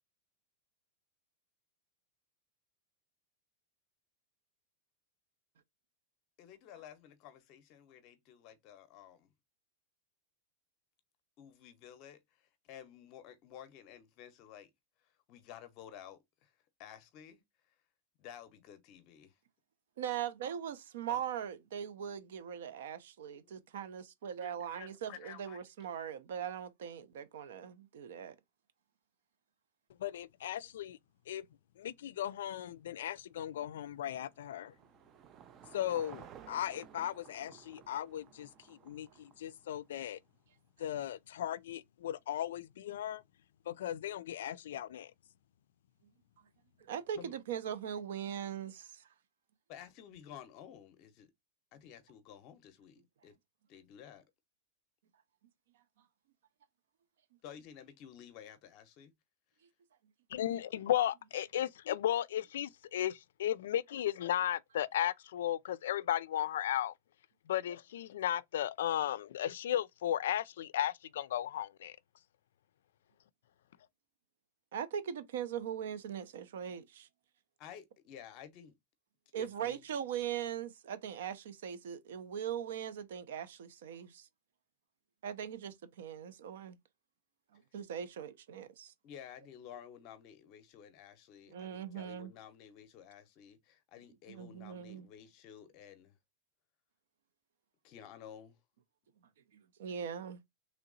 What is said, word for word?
If they do that last minute conversation where they do like the um, ooh, reveal it, and Mor- Morgan and Vince are like, we gotta vote out Ashley, that would be good T V. Now, if they was smart, they would get rid of Ashley to kind of split that alliance up if they were smart, but I don't think they're gonna do that. But if Ashley, if Mickey go home, then Ashley gonna go home right after her. So I, if I was Ashley, I would just keep Mickey just so that the target would always be her, because they don't get Ashley out next. I think it depends on who wins. But Ashley will be gone home. Is it? I think Ashley will go home this week if they do that. So you think that Mickey will leave right after Ashley? N- Well, it- it's well if she's if if Mickey is not the actual, because everybody want her out, but if she's not the um a shield for Ashley, Ashley gonna go home next. I think it depends on who wins the next H O H. I yeah, I think If if Mickey, Rachel wins, I think Ashley saves it. If Will wins, I think Ashley saves. I think it just depends on who's the H O H next. yeah, I think Lauren would nominate Rachel and Ashley. I think Kelly would Mm-hmm. nominate Rachel and Ashley. I think Ava would nominate Mm-hmm. Rachel and Keanu. Yeah.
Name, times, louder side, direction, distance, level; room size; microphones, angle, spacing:
voice 1, 6.4-9.3 11.4-14.7 15.3-16.5 16.8-17.4 18.2-19.3 21.1-21.2 23.4-23.6 24.4-25.6 47.2-47.3 49.7-51.3 51.7-53.3 53.7-54.2 57.4-59.1 77.6-78.7 79.4-79.8 89.0-96.1 97.8-98.6, left 9 dB, 30° left, 0.7 m, -53 dB
voice 2, 20.0-28.4 46.8-49.1 74.7-77.1 79.3-84.3 85.2-86.8 87.5-88.9 91.5-92.3 94.3-95.1 99.5-100.4, right 9 dB, 65° right, 0.7 m, -40 dB
voice 3, 30.0-31.0 31.3-31.5 31.8-34.7 35.7-40.2 40.8-43.2 43.7-45.1 60.3-66.9 67.5-72.0, left 11 dB, 75° left, 0.3 m, -36 dB
Car passing by / Engine, 33.5-40.0, right 9 dB, 20° right, 0.3 m, -56 dB
3.3 x 2.8 x 3.8 m
supercardioid pair, 175°, 0 cm